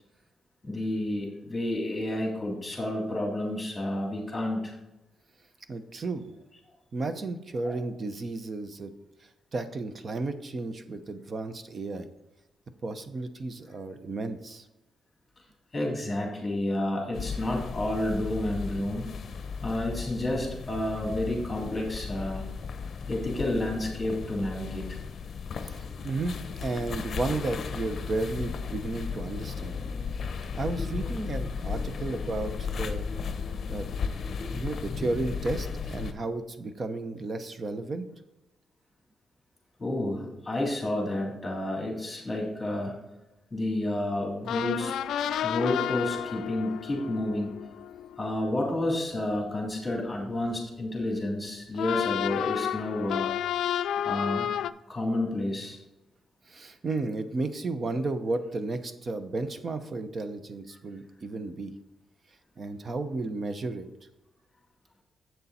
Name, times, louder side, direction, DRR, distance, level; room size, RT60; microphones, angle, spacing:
voice 1, 0.6-4.7 7.6-7.7 15.7-19.1 19.6-22.5 23.1-25.0 30.8-30.9 34.4-34.6 39.8-42.9 43.5-44.9 45.4-47.5 48.2-53.3 54.0-54.5 54.9-55.8, left 1 dB, 15° left, -1 dB, 3.2 m, -30 dB
voice 2, 5.7-6.3 6.9-8.9 9.5-12.1 12.8-14.6 25.6-29.8 30.6-33.1 33.7-33.9 34.5-38.1 56.5-61.7 62.6-63.9, right 3 dB, 40° right, 10 dB, 0.8 m, -33 dB
sound 1, 17.1-36.1, left 5 dB, 50° left, 0.7 m, -35 dB
sound 2, 44.5-49.2 51.8-54.7, left 10 dB, 85° left, 0.3 m, -31 dB
8.0 x 6.8 x 4.2 m, 0.98 s
cardioid pair, 120°, 0 cm